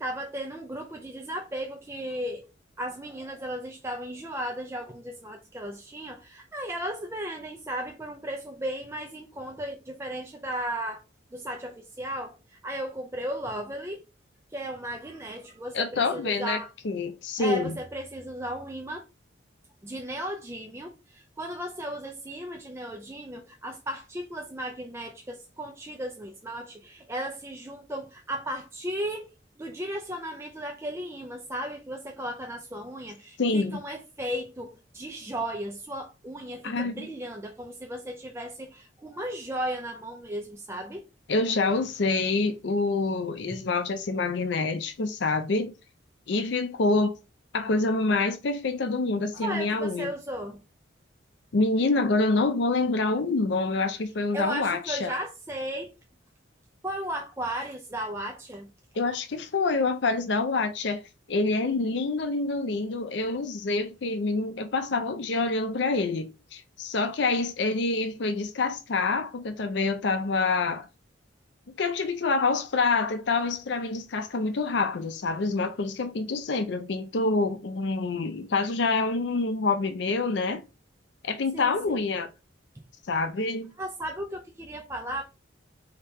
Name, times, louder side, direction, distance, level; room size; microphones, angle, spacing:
voice 1, 0.0-2.4 2.8-11.0 11.3-14.0 14.5-16.7 17.4-19.0 19.8-29.3 29.6-41.0 49.3-50.6 54.3-55.9 56.8-58.7 81.5-81.7 83.8-85.2, right 1 dB, 15° right, 0.4 m, -35 dB
voice 2, 15.7-17.8 33.4-33.8 36.6-37.1 41.3-45.7 46.3-47.1 47.5-50.1 51.5-55.1 59.0-61.0 61.3-70.9 71.8-80.6 81.2-82.3 83.1-83.7, left 3 dB, 65° left, 0.5 m, -26 dB
4.3 x 2.8 x 3.5 m
head